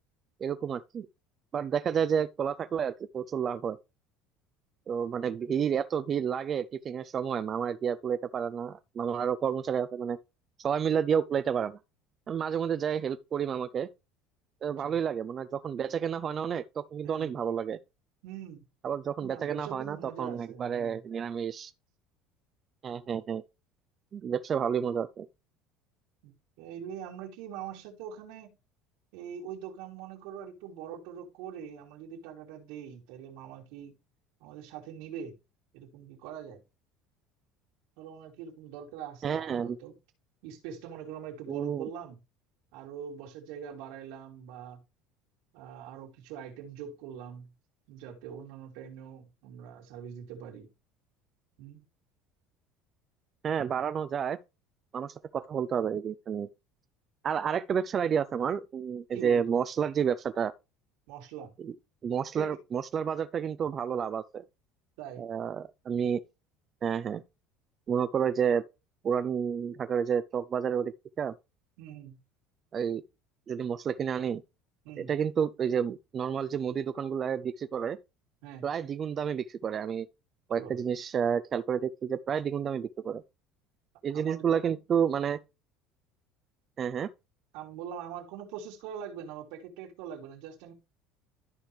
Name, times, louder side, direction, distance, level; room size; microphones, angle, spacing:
voice 1, 0.4-1.1 1.5-3.8 4.9-10.2 10.6-11.8 12.3-13.9 14.6-17.8 18.8-21.7 22.8-23.4 24.1-25.3 39.2-39.8 41.5-41.9 53.4-54.4 54.9-56.5 57.2-60.5 61.6-61.7 62.0-64.4 65.2-66.2 66.8-67.2 67.9-68.6 69.0-71.3 72.7-73.0 73.5-74.4 75.0-78.0 78.6-80.1 80.5-83.2 84.0-85.4 86.8-87.1, right 7 dB, 35° right, 0.5 m, -30 dB
voice 2, 17.0-17.4 18.2-18.6 19.2-21.0 26.2-28.6 29.1-33.9 34.4-35.4 35.7-36.6 38.0-39.9 40.4-42.2 42.7-44.8 45.5-47.5 47.9-50.7 51.6-51.8 59.1-59.6 61.1-61.5 62.3-62.6 65.0-65.3 71.8-72.2 74.8-75.1 78.4-78.6 80.6-80.8 84.1-84.8 87.5-90.7, right 8 dB, 80° right, 2.9 m, -43 dB
13.5 x 4.9 x 3.3 m
cardioid pair, 130°, 0 cm